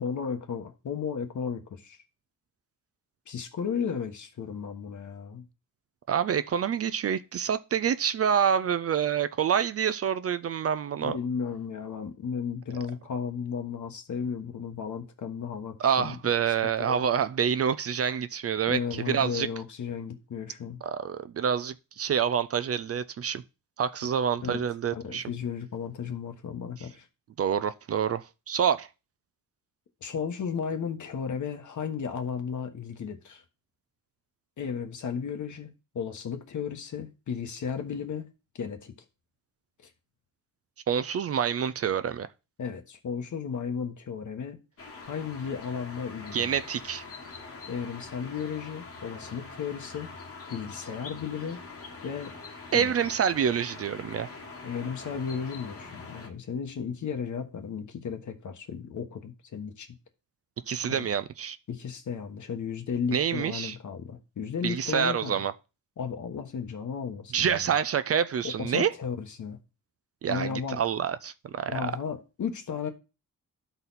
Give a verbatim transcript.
Homo, eco- Homo economicus. Psikoloji demek istiyorum ben buna ya. Abi ekonomi geçiyor. İktisat da geç be abi be. Kolay diye sorduydum ben bunu. Bilmiyorum ya, ben benim biraz kanımdan hastayım ya, burnu falan tıkandı, hava Ah akışım be. sıkıntı var. Hava, beyne oksijen gitmiyor demek Evet, ki. beyne Birazcık oksijen gitmiyor şu an. abi, birazcık şey avantaj elde etmişim. Haksız avantaj Evet, elde yani etmişim. fizyolojik avantajım var şu an bana karşı. Doğru, doğru. Sor. Sonsuz maymun teoremi hangi alanla ilgilidir? Evrimsel biyoloji, olasılık teorisi, bilgisayar bilimi, genetik. Sonsuz maymun teoremi. Evet, sonsuz maymun teoremi hangi alanla ilgilidir? Genetik. Evrimsel biyoloji, olasılık teorisi, bilgisayar bilimi ve genetik. Evrimsel biyoloji diyorum ya. Evrimsel biyoloji mi diyorsun? Yani senin için iki kere cevap verdim. İki kere tekrar söyledim. Okudum senin için. İkisi de mi Abi, yanlış? ikisi de yanlış. Hadi yüzde elli ihtimalin Neymiş? kaldı. yüzde elli Bilgisayar ihtimalin o kaldı. zaman. Abi Allah senin canını almasın Ce, ya. sen şaka yapıyorsun. Olasılık Ne? teorisi mi? Ya Yine git yabancı. Allah aşkına Ya ya. sana üç tane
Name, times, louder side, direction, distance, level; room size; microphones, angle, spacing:
voice 1, 0.0-2.0 3.3-5.4 11.0-16.1 16.5-17.1 18.7-20.8 24.4-24.6 24.9-27.1 30.0-33.4 34.6-38.3 38.5-38.9 39.8-39.9 42.6-44.6 45.1-46.5 47.7-50.1 50.5-51.6 52.0-52.3 52.7-52.9 54.6-59.9 60.9-61.1 61.7-65.4 66.0-67.7 68.4-69.6 70.3-70.8 71.7-72.9, left 6 dB, 60° left, 1.2 m, -34 dB
voice 2, 6.1-11.2 15.8-19.5 20.8-23.4 23.8-25.3 27.4-28.9 40.9-42.3 46.3-47.0 52.7-54.3 60.7-61.6 63.1-63.8 64.6-65.5 67.3-68.9 70.2-71.9, right 8 dB, 45° right, 0.4 m, -27 dB
sound 1, 44.8-56.3, left 4 dB, 40° left, 1.3 m, -44 dB
12.5 x 4.2 x 4.1 m
wide cardioid pair, 135°, 34 cm